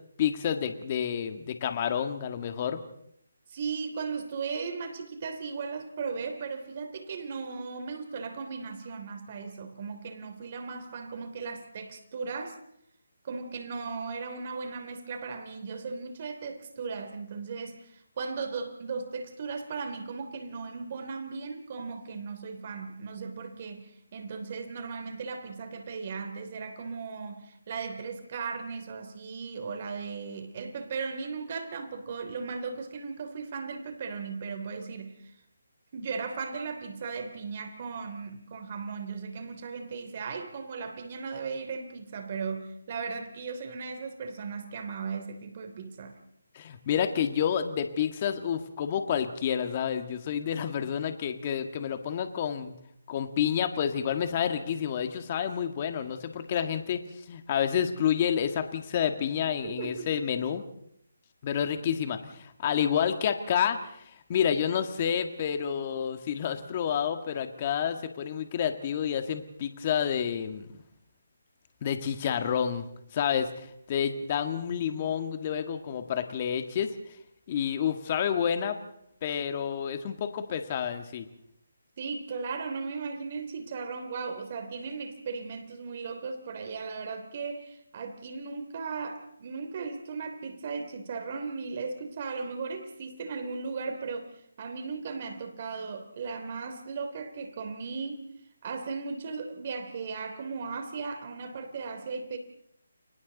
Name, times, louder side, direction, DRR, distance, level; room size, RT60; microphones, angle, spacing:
voice 1, 0.2-2.8 46.5-52.7 53.1-60.6 61.4-70.7 71.8-72.9 73.1-76.9 77.5-78.8 79.2-81.3, left 8 dB, 30° left, 8 dB, 1.8 m, -29 dB
voice 2, 3.5-12.6 13.2-35.2 35.9-46.2 59.4-60.2 82.0-94.3 94.6-98.2 98.6-102.4, right 5 dB, 40° right, 7 dB, 3.2 m, -37 dB
30.0 x 23.0 x 4.1 m, 0.73 s
hypercardioid pair, 165°, 0 cm